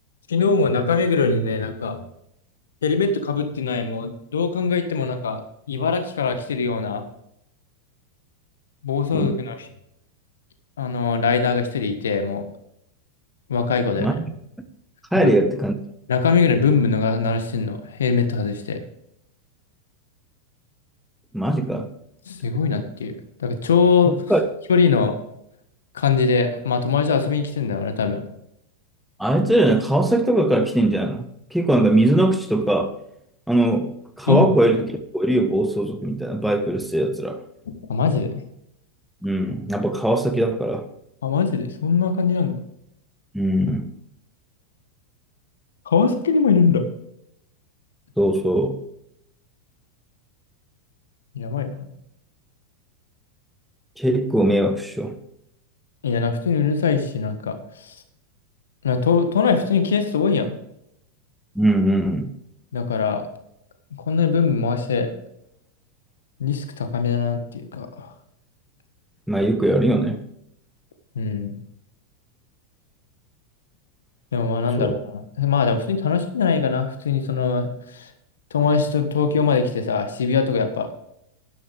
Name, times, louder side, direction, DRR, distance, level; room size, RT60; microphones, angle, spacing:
voice 1, 0.3-2.0 2.8-5.4 5.7-7.0 8.8-9.7 10.8-12.4 13.5-14.1 15.1-15.3 16.1-18.8 22.3-24.1 24.7-25.2 25.9-28.2 34.3-34.5 37.7-38.4 41.2-42.5 45.8-46.8 51.3-51.9 56.0-57.9 58.8-60.6 62.7-63.2 63.9-65.1 66.4-68.1 71.1-71.5 74.3-78.1 78.5-80.9, left 5 dB, 65° left, 8 dB, 1.5 m, -22 dB
voice 2, 15.1-15.7 21.3-21.9 24.1-24.4 29.2-32.9 33.5-34.9 35.1-37.4 39.2-40.8 43.3-43.9 48.2-48.8 54.0-55.2 61.5-62.3 69.3-70.2 74.8-74.9, right 1 dB, ahead, 6 dB, 1.2 m, -20 dB
12.0 x 11.0 x 3.5 m, 0.75 s
figure-of-eight pair, 90°, 0 cm